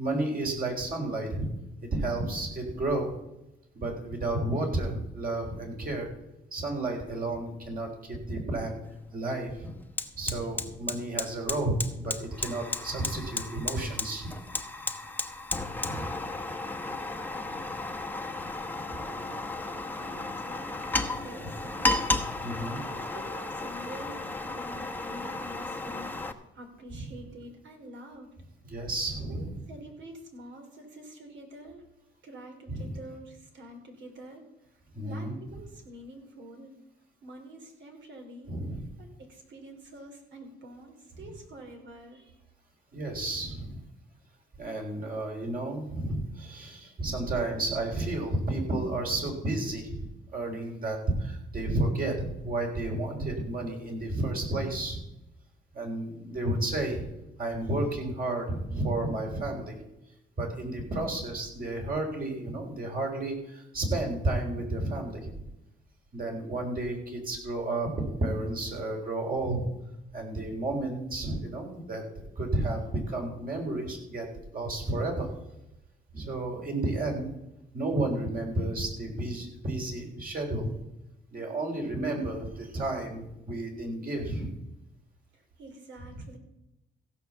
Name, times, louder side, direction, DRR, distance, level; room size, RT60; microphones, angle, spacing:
voice 1, 0.0-1.5 1.9-3.2 3.7-6.1 6.5-8.8 9.1-9.7 10.2-14.3 15.8-16.2 18.9-19.0 21.4-21.5 22.4-22.8 28.6-29.6 32.7-33.0 34.9-35.3 38.5-38.8 41.2-41.3 42.9-43.8 44.6-55.0 55.7-57.1 57.4-59.8 60.4-65.4 66.1-69.7 70.1-72.0 72.4-74.3 74.5-75.3 76.1-77.3 77.7-80.7 81.3-84.5 86.1-86.2, right 2 dB, 45° right, 1 dB, 3.9 m, -32 dB
Fire, 8.8-9.0 9.3-26.3, left 2 dB, 10° left, 1.0 m, -34 dB
voice 2, 19.1-28.3 29.3-31.9 32.2-34.5 34.7-36.7 37.2-38.6 39.0-42.4 85.3-86.4, right 1 dB, 70° right, 3 dB, 3.3 m, -47 dB
15.5 x 6.0 x 7.0 m, 0.90 s
cardioid pair, 90°, 20 cm